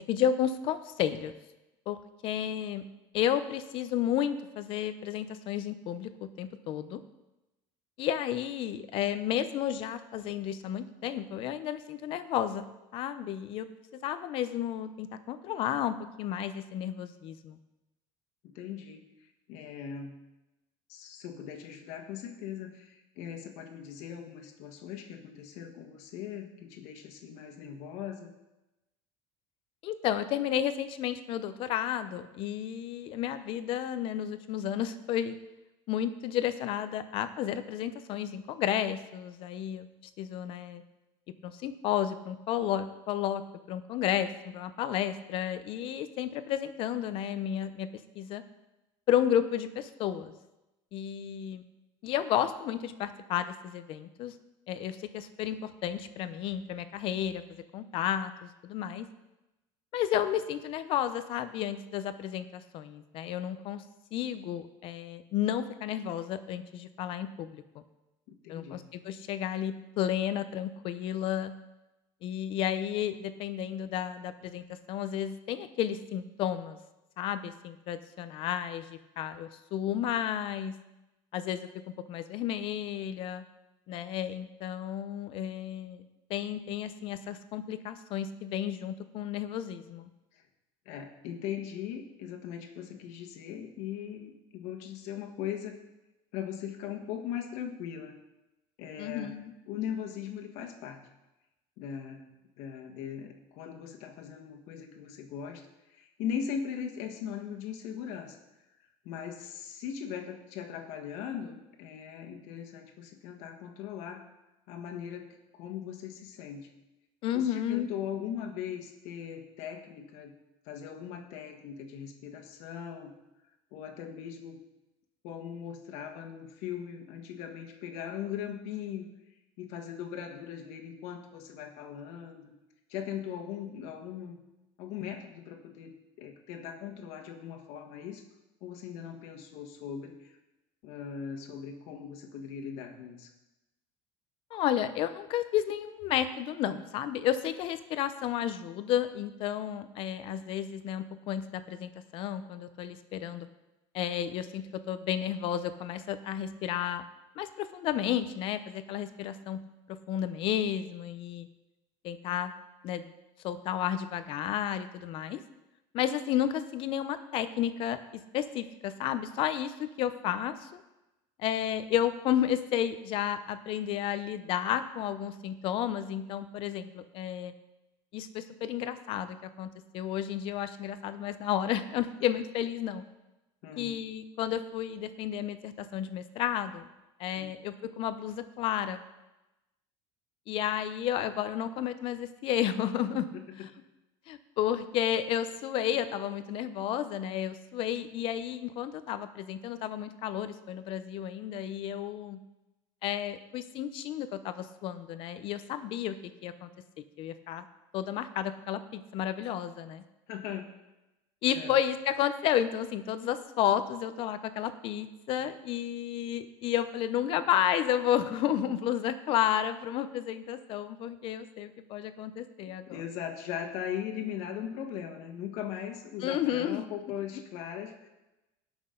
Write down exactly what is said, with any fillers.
Pedir alguns conselhos, porque eu preciso muito fazer apresentações em público o tempo todo. E aí, eh, mesmo já fazendo isso há muito tempo, eu ainda me sinto nervosa, sabe? E eu precisava mesmo tentar controlar um pouquinho mais esse nervosismo. Então, eu terminei recentemente meu doutorado e a minha vida, né, nos últimos anos foi muito direcionada a fazer apresentações em congressos. Aí eu preciso, né, ir para um simpósio, para um coló- colóquio, para um congresso, para uma palestra e sempre apresentando, né, minha, minha pesquisa para um grupo de pessoas. E, e eu gosto muito de participar desses eventos. É, eu sei que é super importante para mim, para minha carreira, fazer contatos e tudo mais. Mas eu me sinto nervosa, sabe, antes das apresentações, né, eu não consigo, eh, não ficar nervosa antes de falar em público. Eu não consigo chegar ali plena, tranquila, e e aí dependendo da da apresentação, às vezes tem aqueles sintomas, sabe, assim, tradicionais de ficar eu suo mais, às vezes eu fico um pouco mais vermelha, né, então, eh, tem tem, assim, essas complicações que vêm junto com o nervosismo. Uhum. Uhum. Olha, eu nunca fiz nenhum método não, sabe. Eu sei que a respiração ajuda, então, eh, às vezes, né, um pouco antes da apresentação, quando eu tô ali esperando, eh, e eu sinto que eu tô bem nervosa, eu começo a respirar mais profundamente, né, fazer aquela respiração profunda mesmo e tentar, né, soltar o ar devagar e tudo mais. Mas, assim, nunca segui nenhuma técnica específica, sabe. Só isso que eu faço. Eh, eu comecei já a aprender a lidar com alguns sintomas, então, por exemplo, eh, isso foi super engraçado que aconteceu. Hoje em dia eu acho engraçado, mas na hora eu não fiquei muito feliz não. Que quando eu fui defender a minha dissertação de mestrado, eh, eu fui com uma blusa clara, e aí eu agora eu não cometo mais esse erro. Porque eu suei, eu estava muito nervosa, né, eu suei, e aí enquanto eu estava apresentando, estava muito calor, isso foi no Brasil ainda, e eu Eh, fui sentindo que eu estava suando, né, e eu sabia o que que ia acontecer, que eu ia ficar toda marcada com aquela pizza maravilhosa, né. E É, foi isso que aconteceu, então, assim, todas as fotos eu tô lá com aquela pizza, e e eu falei: "Nunca mais eu vou com blusa clara para uma apresentação, porque eu sei o que pode acontecer agora". Uhum.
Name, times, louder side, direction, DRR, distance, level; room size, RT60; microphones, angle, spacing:
voice 1, 0.0-1.3 1.9-2.8 3.1-7.0 8.0-12.7 12.9-13.7 13.9-17.6 29.8-35.4 35.9-39.9 40.2-40.8 41.4-43.4 43.7-47.9 48.1-48.4 49.1-50.3 50.9-51.6 52.0-54.3 54.7-59.1 59.9-63.8 64.1-67.8 68.5-71.5 72.2-76.8 77.2-80.7 81.3-81.7 82.1-83.4 83.9-86.0 86.3-90.1 99.0-99.5 117.2-117.9 144.5-153.5 153.9-157.0 157.4-159.6 159.9-161.5 162.0-162.5 162.8-163.1 163.4-165.4 165.9-168.0 168.3-170.8 171.4-177.5 178.1-183.0 183.8-186.9 187.2-189.0 190.5-193.3 193.6-193.7 194.3-202.4 203.0-206.2 206.4-206.7 207.2-207.7 207.9-210.0 211.4-223.0 226.2-226.9, left 10 dB, 50° left, 11 dB, 0.7 m, -32 dB
voice 2, 18.5-19.0 19.5-20.2 20.9-28.3 68.3-68.8 90.3-90.4 90.8-95.7 96.3-98.2 98.8-99.3 99.7-101.0 101.8-102.3 102.6-105.6 105.9-108.4 109.0-114.3 114.7-116.7 117.3-120.3 120.6-123.1 123.7-124.6 125.2-129.1 129.6-132.5 132.9-134.4 134.8-138.2 138.6-140.4 140.8-143.3 183.6-183.9 187.3-187.5 193.3-193.4 210.3-210.7 211.5-211.7 222.6-228.1, left 8 dB, 70° left, 3 dB, 1.5 m, -39 dB
17.0 x 6.2 x 3.9 m, 0.99 s
cardioid pair, 160°, 12 cm